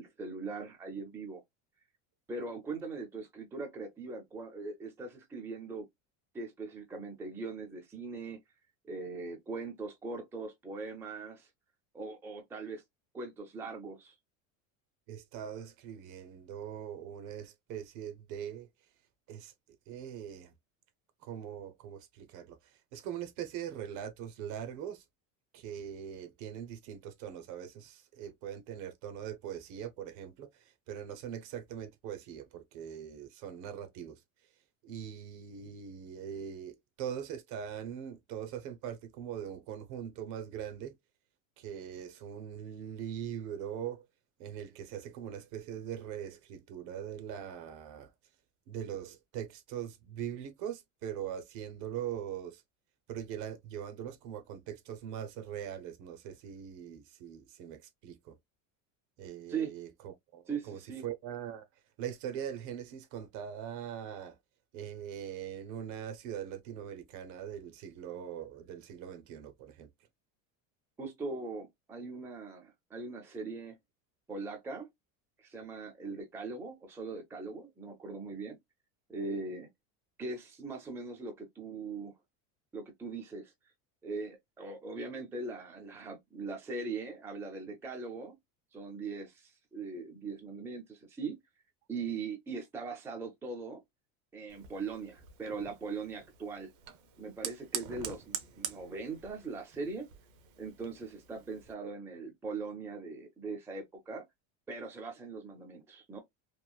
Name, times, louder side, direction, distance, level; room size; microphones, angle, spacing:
voice 1, 0.0-1.4 2.3-5.8 6.3-8.4 8.8-11.5 11.9-12.8 13.1-14.1 59.5-59.7 60.5-61.0 71.0-73.8 74.3-74.9 75.4-78.6 79.1-79.7 80.2-82.2 82.7-83.5 84.0-88.4 88.7-91.4 91.9-93.8 94.3-96.7 97.2-100.1 100.6-104.2 104.7-106.2, right 4 dB, 5° right, 0.4 m, -40 dB
voice 2, 15.1-18.7 19.3-19.5 19.9-20.5 21.2-25.1 25.5-34.2 34.8-40.9 41.6-44.1 44.4-48.1 48.7-52.6 53.1-58.4 59.2-61.6 62.0-64.4 64.7-69.9, right 9 dB, 50° right, 0.7 m, -42 dB
Fire, 94.5-101.7, right 9 dB, 80° right, 0.9 m, -45 dB
3.1 x 2.4 x 2.2 m
cardioid pair, 155°, 39 cm